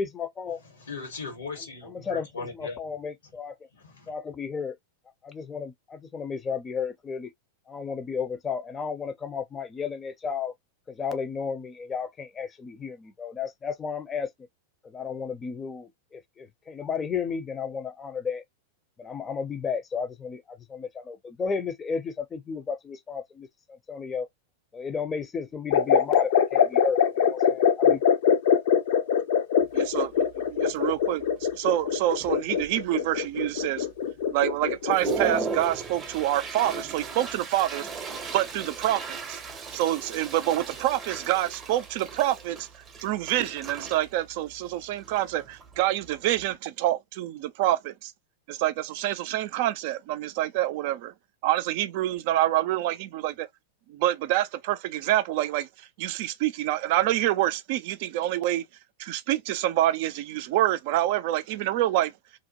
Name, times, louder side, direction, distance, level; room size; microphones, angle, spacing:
voice 1, 0.0-0.6 1.9-3.5 4.1-4.8 5.2-7.3 7.7-10.5 10.9-14.3 14.8-18.4 19.0-23.5 23.9-24.3 24.7-28.0, left 6 dB, 20° left, 0.6 m, -33 dB
voice 2, 0.8-2.8 3.7-4.1, left 4 dB, 80° left, 1.3 m, -38 dB
sound 1, 25.7-35.3, left 7 dB, 65° left, 0.7 m, -23 dB
Toilet flush, 29.6-29.7 30.2-30.5 30.8-31.3 31.8-31.9 32.2-33.0 33.4-33.5 34.1-34.2 34.6-46.5, right 4 dB, 25° right, 0.7 m, -37 dB
voice 3, 29.7-31.2 31.5-33.9 34.3-37.9 38.3-39.4 39.7-42.7 43.0-48.1 48.5-51.1 51.4-53.5 53.9-55.7 56.0-58.6 59.0-62.1, right 14 dB, 55° right, 0.4 m, -27 dB
2.5 x 2.1 x 2.9 m
hypercardioid pair, 100°, 0 cm